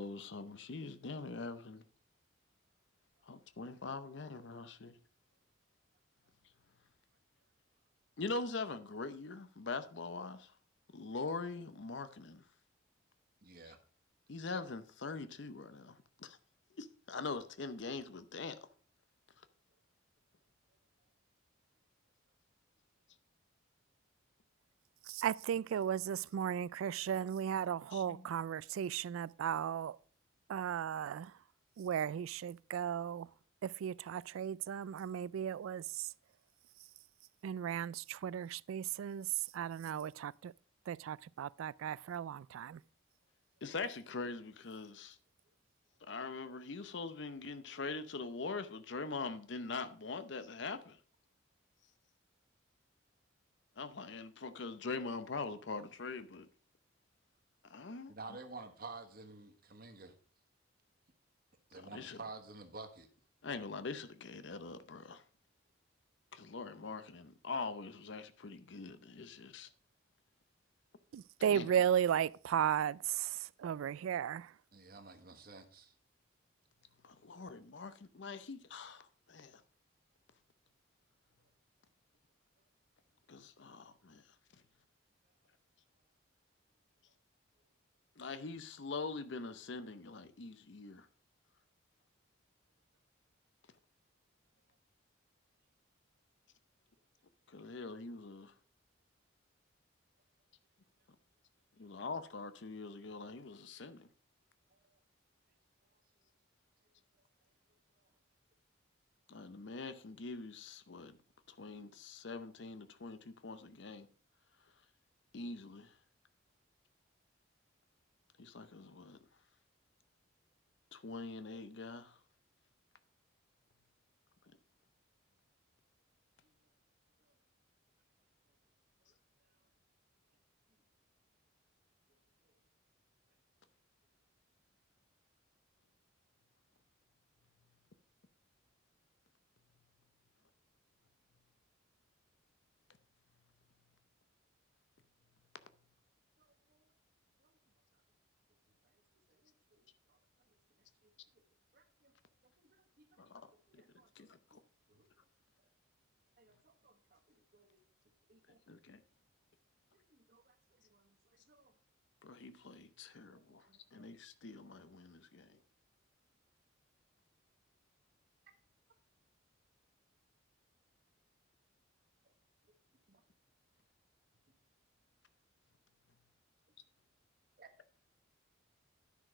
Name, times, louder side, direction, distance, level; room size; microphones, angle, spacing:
voice 1, 0.0-1.8 3.3-5.0 8.2-10.5 10.9-12.4 13.6-13.7 14.3-16.4 16.8-18.6 27.9-28.3 43.6-45.2 46.0-51.0 53.8-56.5 57.7-58.4 61.7-62.2 63.4-65.2 66.3-69.7 71.4-71.7 77.0-79.6 83.3-84.2 88.2-91.1 97.5-98.5 101.8-104.1 109.3-111.1 111.5-114.1 115.3-115.9 118.4-119.2 120.9-122.2 153.2-153.8 154.2-154.6 158.7-159.0 162.2-163.6 163.9-165.5, left 3 dB, 65° left, 0.7 m, -43 dB
voice 2, 13.4-13.8 58.1-60.1 61.7-63.1 74.7-75.9 104.7-105.0 105.8-106.0 107.9-108.0 127.2-127.3 146.4-146.8 147.4-147.5 149.3-149.8 150.1-150.2 151.0-151.1 151.7-152.1 152.6-153.2 153.7-154.3 154.9-155.1 156.4-157.7 158.3-158.6 160.1-161.1 161.5-161.7 163.3-163.4 163.7-164.0 173.1-173.2 177.6-177.7, right 3 dB, 45° right, 1.3 m, -53 dB
voice 3, 25.1-30.0 30.5-31.3 31.8-33.3 33.6-36.1 37.4-40.5 40.9-42.8 71.1-74.5, right 9 dB, 85° right, 0.3 m, -35 dB
10.0 x 6.0 x 5.0 m
head